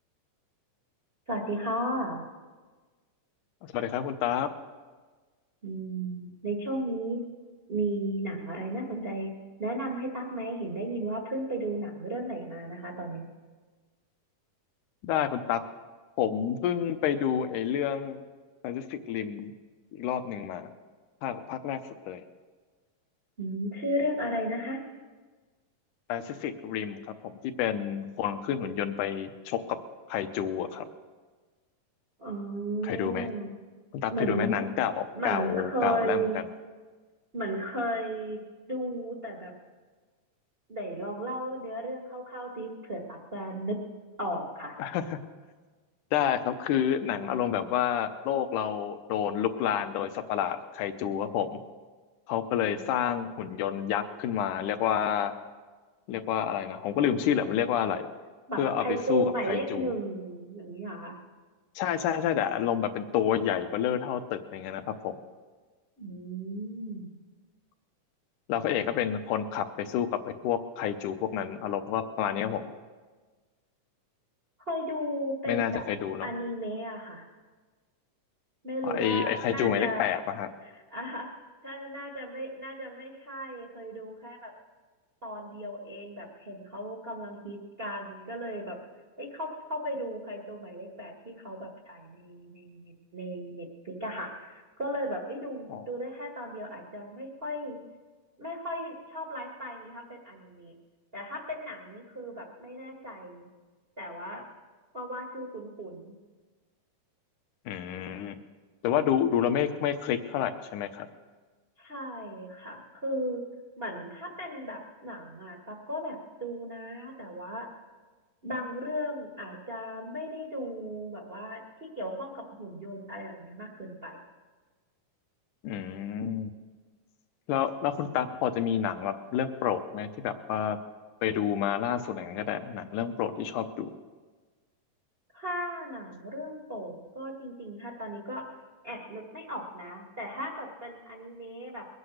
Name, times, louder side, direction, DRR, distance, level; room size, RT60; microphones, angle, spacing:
voice 1, 1.3-2.2 5.6-7.2 7.7-9.3 9.6-13.3 23.4-24.8 32.2-33.5 34.1-34.6 35.1-36.4 37.3-38.4 38.7-39.5 40.7-43.8 44.2-44.7 52.6-52.8 58.5-61.2 66.0-67.1 74.7-75.8 76.2-77.2 78.6-80.0 80.6-81.3 81.6-84.5 85.2-88.8 89.2-97.8 98.4-100.7 101.1-103.5 104.0-104.4 104.9-106.1 111.8-113.4 113.8-117.7 118.4-124.2 135.3-138.5 138.8-141.9, right 1 dB, 40° right, 0 dB, 0.8 m, -35 dB
voice 2, 3.6-4.5 15.0-15.6 16.2-18.2 18.6-19.5 19.9-20.7 21.2-22.2 26.1-29.6 30.1-30.8 32.8-33.3 34.0-36.5 44.8-45.2 46.1-51.6 52.3-55.3 56.1-58.1 58.6-59.9 61.8-65.2 68.5-72.7 75.5-76.3 78.8-80.5 95.7-95.8 107.7-108.4 108.8-111.1 125.6-126.5 127.5-130.8 131.2-133.9, left 9 dB, 75° left, 9 dB, 2.2 m, -29 dB
21.5 x 9.7 x 6.4 m, 1.4 s
omnidirectional pair, 3.8 m